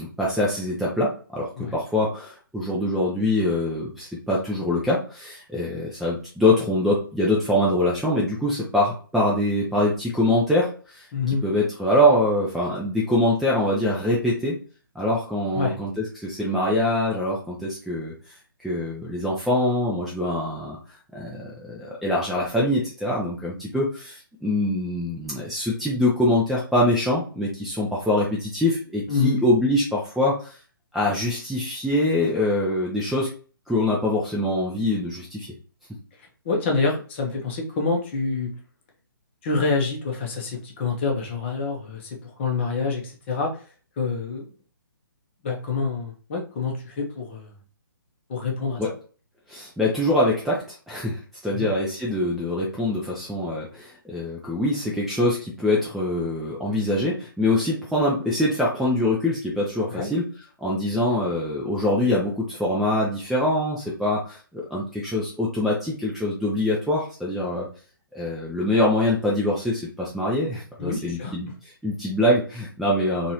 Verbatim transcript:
passer à ces étapes-là, alors que Ouais. parfois, au jour d'aujourd'hui, heu, c'est pas toujours le cas. Et ça d'autres ont d'autres il y a d'autres formats de relations, mais du coup, c'est par par des par des petits commentaires Mmh qui mh. peuvent être alors, heu, enfin, des commentaires, on va dire, répétés. Alors quand Ouais. quand est-ce que c'est le mariage? Alors quand est-ce que que les enfants? Moi, je veux un, heu, élargir la famille et cetera. Donc un petit peu, mmh, ce type de commentaires pas méchants, mais qui sont parfois répétitifs et Mmh qui mh. obligent parfois à justifier, heu, des choses qu'on n'a pas forcément envie de justifier. Ouais, tiens, d'ailleurs, ça me fait penser, comment tu tu réagis toi face à ces petits commentaires, bah, genre: «Alors, heu, c'est pour quand le mariage?» et cetera. Heu, bah, comment ouais, comment tu fais pour, heu, pour répondre à Ouais. ça? Bah, toujours avec tact, Mmh c'est-à-dire mh. à essayer de de répondre de façon, heu heu, que oui, c'est quelque chose qui peut être, heu, envisagé, mais aussi de prendre un essayer de faire prendre du recul, ce qui est pas toujours Ouais. facile, en disant, heu: «Aujourd'hui, il y a beaucoup de formats différents, c'est pas, heu, un quelque chose automatique, quelque chose d'obligatoire». C'est-à-dire, heu heu, le meilleur moyen de pas divorcer, c'est de pas se marier. Ça, Oui, c'est c'est une sûr. petite une petite blague. Non, mais heu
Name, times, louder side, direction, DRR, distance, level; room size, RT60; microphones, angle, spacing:
voice 1, 0.0-11.1 11.4-14.6 15.0-18.1 18.6-20.8 21.1-30.6 30.9-33.3 33.7-35.5 48.8-48.9 49.5-60.2 60.6-67.7 68.1-71.5 71.8-73.3, left 1 dB, ahead, -5 dB, 0.4 m, -24 dB
voice 2, 11.1-11.4 15.5-15.8 29.1-29.4 36.4-38.5 39.4-43.6 44.0-44.5 45.4-47.5 48.3-48.8 51.5-51.7 59.9-60.1 70.8-71.3, left 4 dB, 30° left, 1 dB, 0.9 m, -27 dB
3.8 x 2.4 x 2.9 m, 0.39 s
figure-of-eight pair, 135°, 12 cm